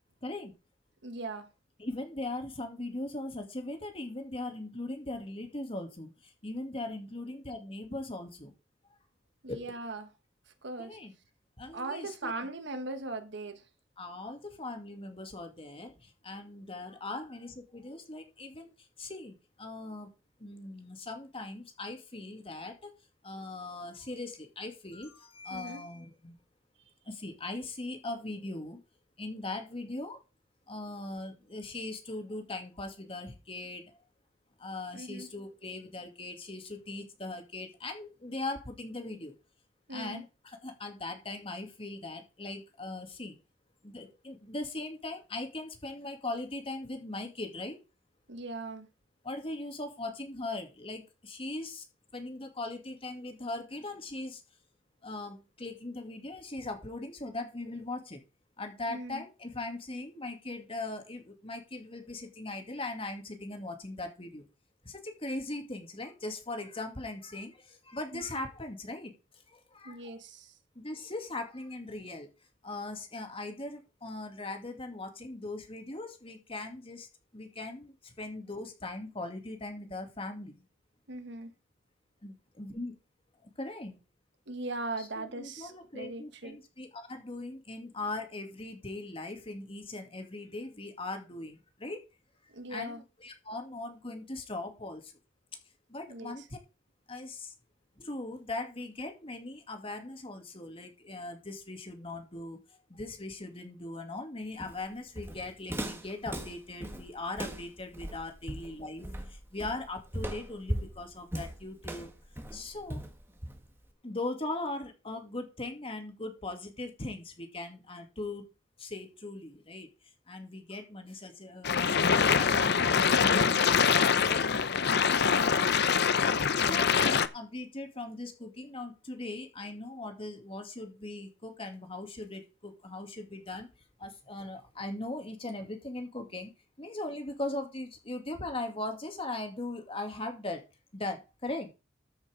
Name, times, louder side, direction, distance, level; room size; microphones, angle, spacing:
voice 1, 0.2-0.5 1.8-8.5 9.5-9.6 10.8-11.1 11.6-12.3 14.0-18.7 19.0-20.1 20.4-22.9 23.2-26.4 27.1-28.8 29.2-30.2 30.7-34.0 34.6-39.3 39.9-43.4 43.8-47.8 49.2-51.8 52.1-54.4 55.0-58.2 58.6-64.4 64.8-69.1 69.5-70.1 70.8-72.3 72.6-77.1 77.3-80.7 82.2-83.0 83.4-84.0 85.0-92.0 92.7-95.1 95.9-96.6 97.1-97.5 98.0-102.6 102.9-112.1 112.5-113.0 114.0-118.5 118.8-119.9 120.3-125.9 126.6-133.7 134.0-136.5 136.8-140.6 140.9-141.7, left 2 dB, 30° left, 2.3 m, -40 dB
voice 2, 1.0-1.5 9.4-10.1 10.6-11.0 11.7-13.6 25.5-25.8 34.9-35.3 39.9-40.2 48.3-48.9 58.9-59.2 68.1-68.2 69.8-70.5 81.1-81.5 84.5-86.6 92.5-93.0 96.1-96.3, right 2 dB, 60° right, 1.4 m, -39 dB
Walk footsteps, 104.6-113.9, right 1 dB, 10° right, 1.6 m, -38 dB
sound 1, 121.6-127.3, left 6 dB, 60° left, 0.8 m, -24 dB
13.5 x 6.0 x 5.2 m
head